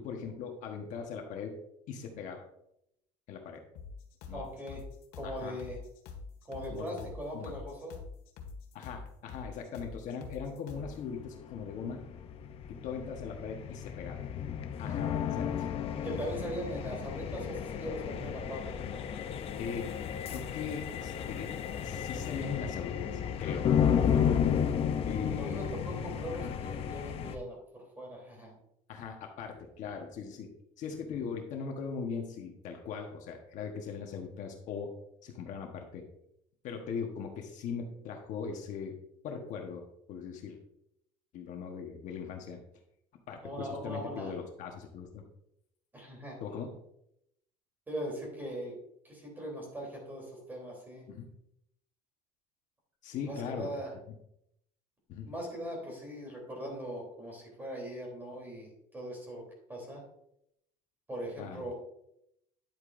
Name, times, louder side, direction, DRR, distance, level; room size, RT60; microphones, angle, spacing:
voice 1, 0.0-1.6 1.9-2.4 3.3-3.6 4.3-4.4 5.2-5.6 6.7-7.1 7.3-7.5 8.7-12.0 12.7-14.2 14.8-15.7 19.6-19.9 20.3-21.5 21.8-23.8 25.1-25.6 26.4-26.6 28.9-30.5 30.8-34.9 35.2-36.0 36.6-38.9 39.2-40.6 41.3-42.6 43.3-45.2 46.4-46.7 51.1-51.3 53.0-53.7 54.1-54.2 55.1-55.3 61.4-61.6, left 6 dB, 55° left, 3 dB, 1.2 m, -40 dB
sound 1, 3.7-11.0, left 4 dB, 75° left, 1.7 m, -45 dB
voice 2, 4.3-4.8 5.2-5.8 6.4-7.9 16.0-18.8 25.4-28.6 43.4-44.3 45.9-46.4 47.9-48.7 49.0-51.0 53.1-53.9 55.2-59.4 59.7-60.0 61.1-61.7, equal, 10° right, -1 dB, 3.3 m, -40 dB
sound 2, 10.8-27.4, left 8 dB, 40° left, 0.6 m, -33 dB
10.5 x 8.0 x 2.6 m, 0.78 s
cardioid pair, 155°, 15 cm